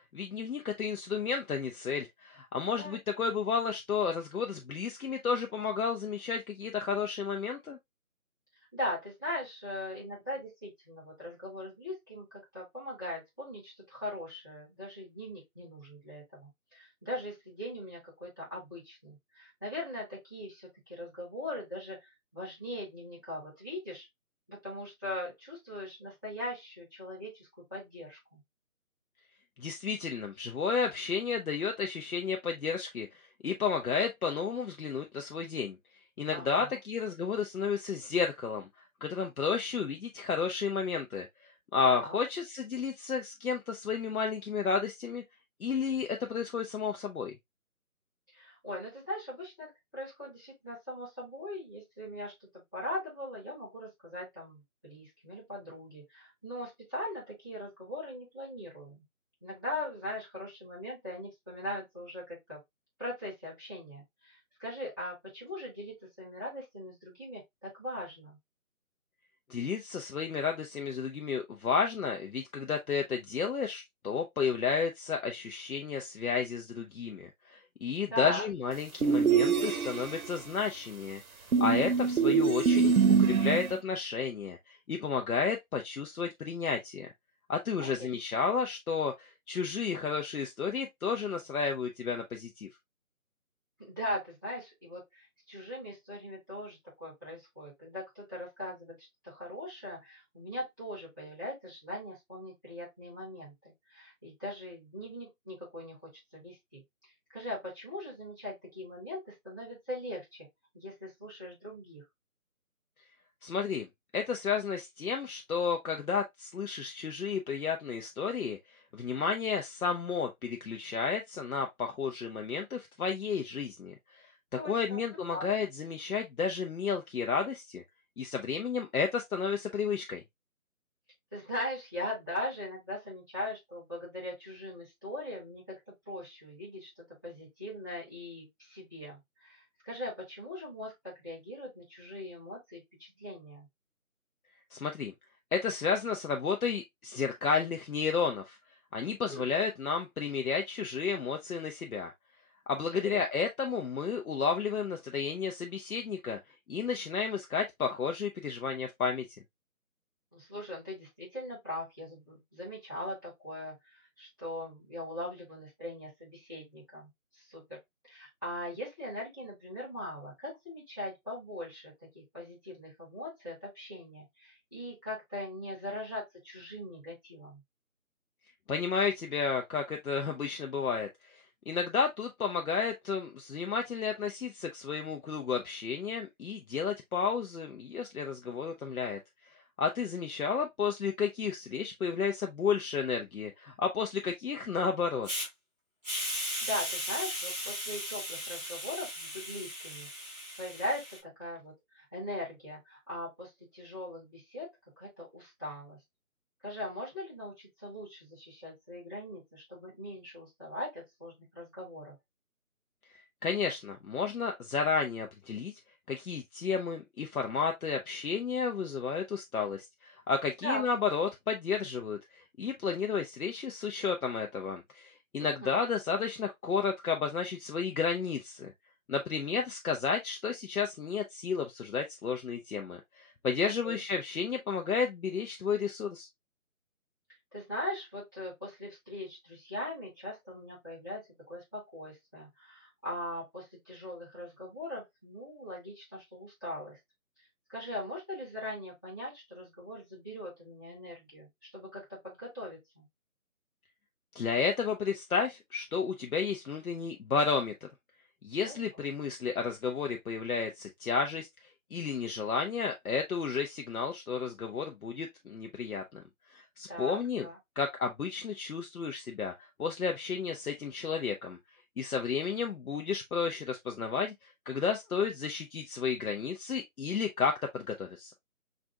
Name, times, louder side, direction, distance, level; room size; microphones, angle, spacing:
voice 1, 0.1-7.8 29.6-35.8 36.2-38.7 39.0-45.2 45.6-47.3 69.5-81.2 81.6-87.1 87.5-92.7 113.4-113.9 114.1-127.8 128.2-130.2 144.7-145.1 145.5-148.6 148.9-152.1 152.7-156.4 156.7-159.2 178.7-189.2 189.8-195.3 213.4-215.7 216.1-228.7 229.1-236.3 254.3-257.9 258.4-261.5 261.9-266.2 266.5-267.5 267.8-271.6 272.0-278.3, left 6 dB, 75° left, 0.7 m, -32 dB
voice 2, 8.7-24.1 24.5-28.4 36.3-36.7 41.8-42.2 48.3-59.0 59.4-62.6 63.0-68.4 78.1-78.4 87.8-88.1 93.8-103.5 103.9-106.0 106.3-110.5 110.7-112.0 124.6-125.0 125.3-125.4 131.3-135.7 136.1-143.7 149.3-149.5 153.0-153.2 160.3-167.8 168.0-177.6 196.3-200.1 200.6-204.7 205.0-206.0 206.6-212.1 220.6-220.8 225.4-225.8 233.6-234.0 237.5-241.2 241.5-247.0 247.7-253.0 258.6-258.8 266.9-267.6, left 1 dB, 15° left, 1.2 m, -40 dB
sound 1, 79.0-80.3 81.5-83.7, right 6 dB, 70° right, 0.7 m, -24 dB
Hiss, 195.2-195.5 196.0-201.2, equal, 10° right, 2.0 m, -37 dB
5.4 x 2.5 x 2.3 m
figure-of-eight pair, 175°, 43 cm